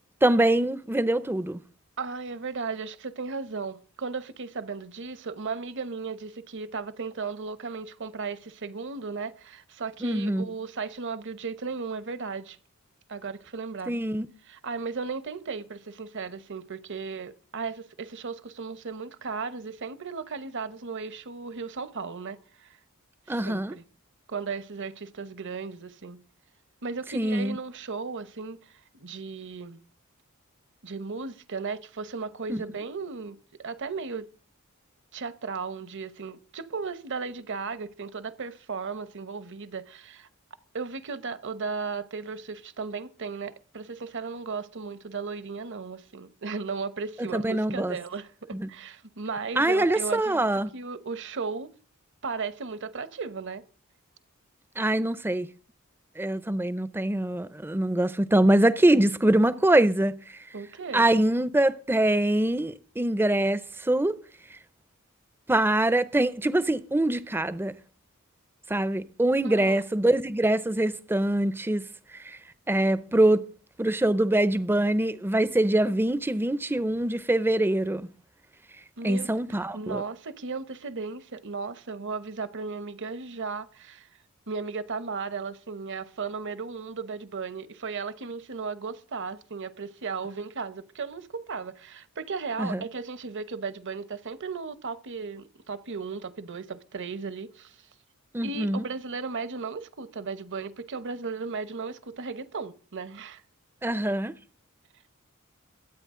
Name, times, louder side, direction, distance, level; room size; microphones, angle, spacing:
voice 1, 0.2-1.6 10.0-10.5 13.9-14.3 23.3-23.7 27.1-27.6 32.5-32.6 47.3-48.0 48.5-48.7 49.6-50.7 54.8-55.5 56.2-60.2 60.9-64.1 65.5-67.7 68.7-71.8 72.2-72.4 72.7-73.4 73.8-78.1 79.0-80.0 92.6-92.8 98.3-98.9 103.8-104.3, right 1 dB, 10° right, 0.5 m, -24 dB
voice 2, 2.0-12.6 13.1-13.9 14.4-22.8 23.3-23.8 24.3-26.2 26.8-29.8 30.8-34.3 35.1-40.3 40.7-51.7 52.2-53.6 60.5-61.1 69.4-69.9 79.0-84.1 84.5-97.9 98.4-103.4, right 4 dB, 55° right, 0.9 m, -36 dB
22.5 x 8.7 x 3.7 m
head